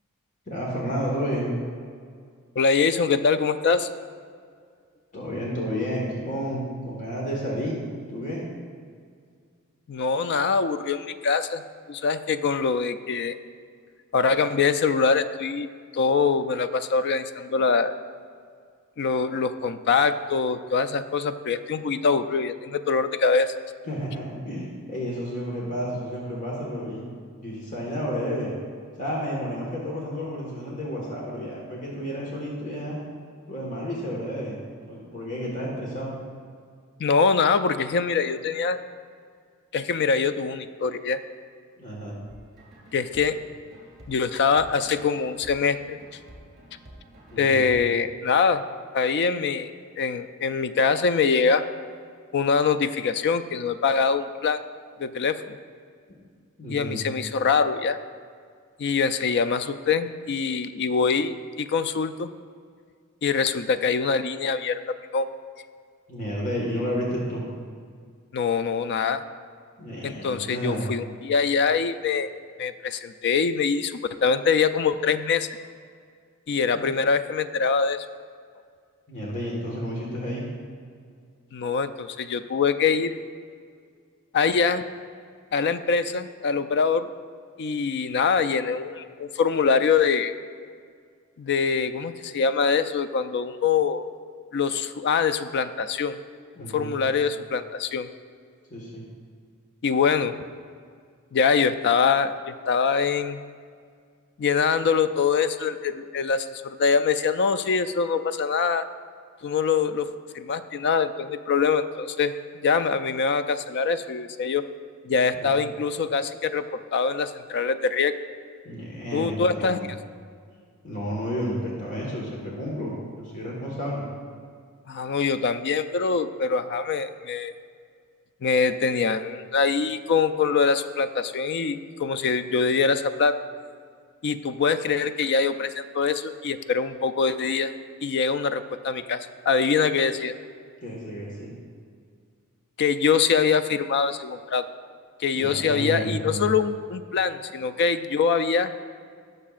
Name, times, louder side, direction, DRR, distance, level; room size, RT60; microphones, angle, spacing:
voice 1, 0.5-1.6 5.1-7.8 8.1-8.5 23.8-27.1 27.4-28.5 29.0-33.0 33.5-36.1 41.8-42.1 47.3-47.6 56.6-57.0 66.1-67.4 69.8-70.9 76.7-76.9 79.1-80.5 96.6-96.9 98.7-99.0 115.4-115.5 118.6-119.9 120.8-124.1 140.8-141.5 145.3-146.5, equal, 35° left, -4 dB, 1.5 m, -31 dB
voice 2, 2.6-3.9 9.9-11.6 11.9-13.4 14.1-15.7 15.9-17.9 19.0-23.5 37.0-38.8 39.7-41.2 42.9-43.4 44.1-46.0 47.4-48.6 48.9-49.7 50.0-51.6 52.3-54.6 55.0-55.5 56.7-58.0 58.8-62.3 63.2-65.3 68.3-69.2 70.0-72.3 72.6-75.5 76.5-78.1 81.5-83.1 84.3-84.8 85.5-87.1 87.6-90.3 91.4-94.1 94.5-96.2 96.7-98.1 99.8-100.4 101.3-103.4 104.4-108.9 109.4-110.1 110.3-114.6 115.1-118.1 119.1-119.8 124.9-127.5 128.4-133.4 134.2-137.7 138.0-140.3 142.8-144.6 145.2-148.7, left 5 dB, 50° left, 11 dB, 0.4 m, -24 dB
sound 1, 42.3-48.1, right 1 dB, 50° right, 2.4 m, -50 dB
18.5 x 6.6 x 2.5 m, 2.1 s
head